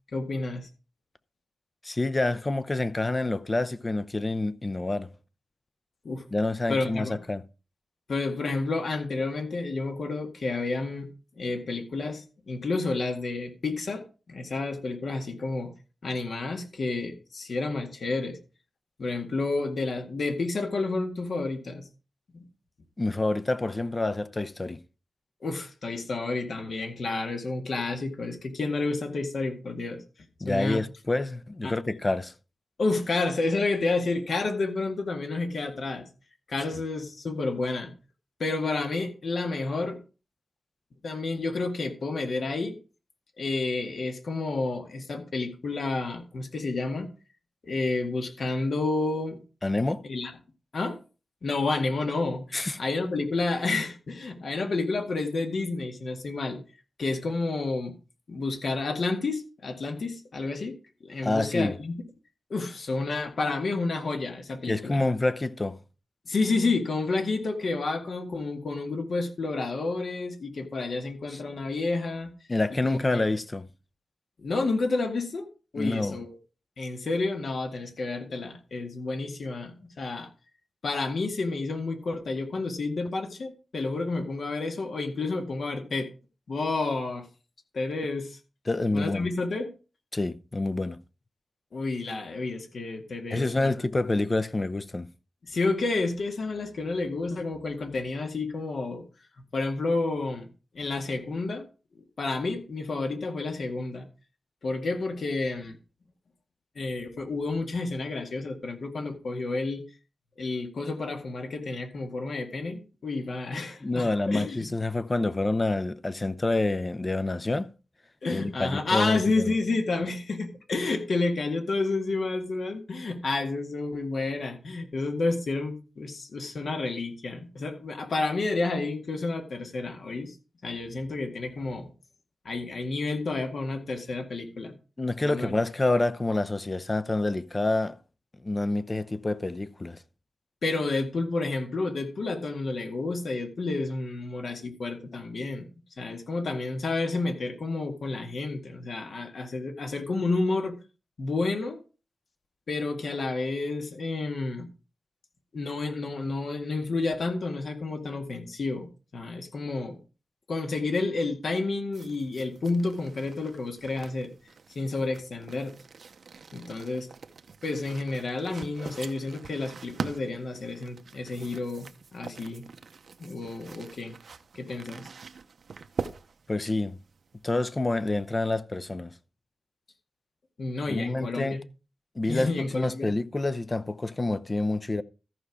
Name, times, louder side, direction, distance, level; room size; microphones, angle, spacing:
voice 1, 0.1-0.7 6.0-6.2 6.7-7.1 8.1-11.1 11.4-14.0 14.3-15.7 16.0-18.4 19.0-21.9 22.3-22.4 25.4-30.0 30.5-30.8 31.6-31.8 32.8-36.1 36.5-37.9 38.4-40.0 41.0-42.8 43.4-47.1 47.6-49.4 50.0-50.3 50.7-51.0 51.4-56.6 57.0-58.0 58.3-60.7 61.0-62.0 62.5-65.0 66.3-72.3 72.8-73.2 74.4-75.5 75.7-76.4 76.8-80.3 80.8-86.1 86.5-87.3 87.7-88.4 88.9-89.7 91.7-93.7 95.5-99.1 99.5-100.5 100.7-101.6 102.2-104.1 104.6-105.8 106.8-109.8 110.4-114.7 118.2-130.4 130.6-131.9 132.4-134.7 135.2-135.5 140.6-145.7 146.0-150.8 151.2-151.8 152.7-154.7 155.5-160.0 160.5-164.3 164.8-165.7 166.5-167.1 167.6-172.6 173.2-174.2 174.6-175.1 180.6-181.6 182.3-183.1, left 3 dB, 65° left, 2.0 m, -30 dB
voice 2, 1.8-5.1 6.3-7.4 23.0-24.8 30.4-32.3 49.6-50.0 52.5-52.8 61.2-61.7 64.7-65.8 71.3-71.4 72.5-73.7 75.8-76.2 88.7-89.3 90.1-91.0 93.3-95.1 113.8-117.7 118.3-119.2 135.0-138.0 138.4-140.0 176.5-177.0 177.4-179.1 180.9-181.6 182.2-185.0, left 2 dB, 30° left, 0.7 m, -27 dB
sound 1, 161.9-178.5, right 5 dB, 70° right, 0.8 m, -43 dB
14.0 x 5.7 x 4.8 m
cardioid pair, 80°, 0 cm